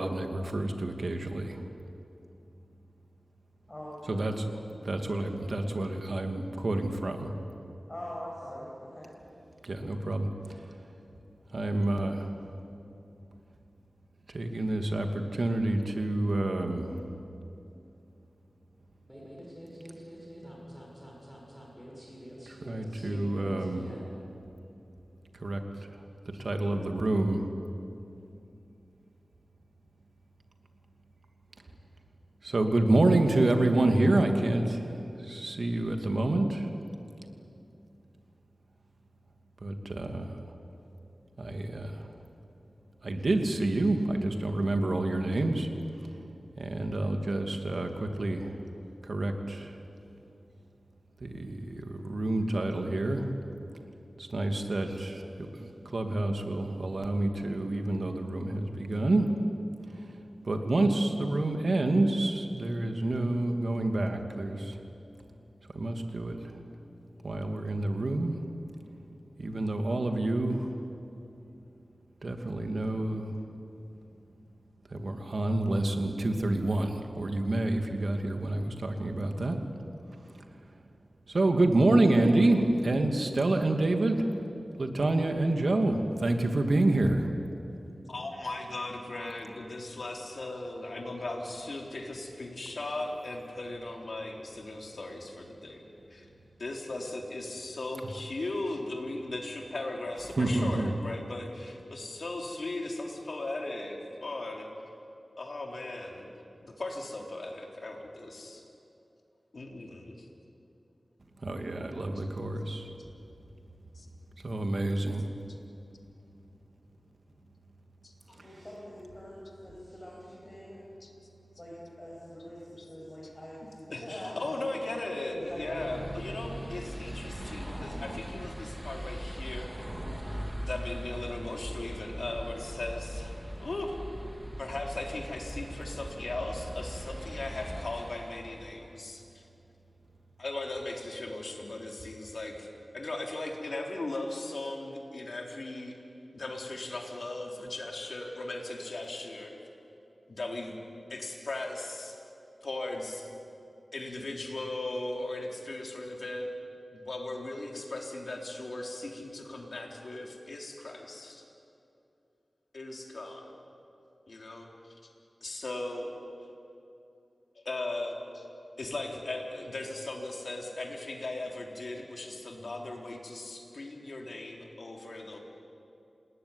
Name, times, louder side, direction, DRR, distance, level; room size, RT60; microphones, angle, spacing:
voice 1, 0.0-1.6 4.1-4.3 4.8-7.3 9.6-10.3 10.5-10.7 11.5-12.4 14.3-17.0 22.5-23.9 25.4-25.7 26.3-27.5 32.4-36.7 39.6-40.4 41.4-42.0 43.0-45.7 46.6-48.6 49.0-49.7 51.2-53.3 54.2-59.4 60.4-64.8 65.7-66.6 67.2-68.5 69.4-70.7 72.2-73.4 74.9-79.6 81.3-84.3 84.8-87.3 100.4-100.9 111.4-112.9 114.4-115.3, right 2 dB, 60° right, 5 dB, 2.6 m, -28 dB
voice 2, 3.7-4.5 5.1-5.8 7.9-9.1 88.6-89.2 118.4-119.4 119.6-120.9 121.5-124.8 125.1-126.1, equal, 20° left, -5 dB, 7.4 m, -44 dB
sound 1, 19.1-24.2, equal, ahead, 7.3 m, -44 dB
voice 3, 88.1-95.8 96.1-96.3 96.6-104.7 105.4-106.4 106.6-108.6 109.5-110.3 112.2-112.3 113.9-114.1 118.0-118.4 121.0-121.1 122.8-122.9 123.9-129.7 130.6-134.0 134.6-139.4 140.4-142.7 142.9-145.9 146.3-149.5 150.3-150.7 151.1-152.2 152.6-153.3 153.9-156.5 156.9-161.4 162.7-163.5 164.3-164.7 165.4-166.1 167.6-168.4 168.8-175.4, left 2 dB, 65° left, 1 dB, 3.8 m, -38 dB
sound 2, 125.4-138.9, equal, 15° right, 2.7 m, -40 dB
28.0 x 19.0 x 10.0 m, 2.7 s
wide cardioid pair, 80°, 0 cm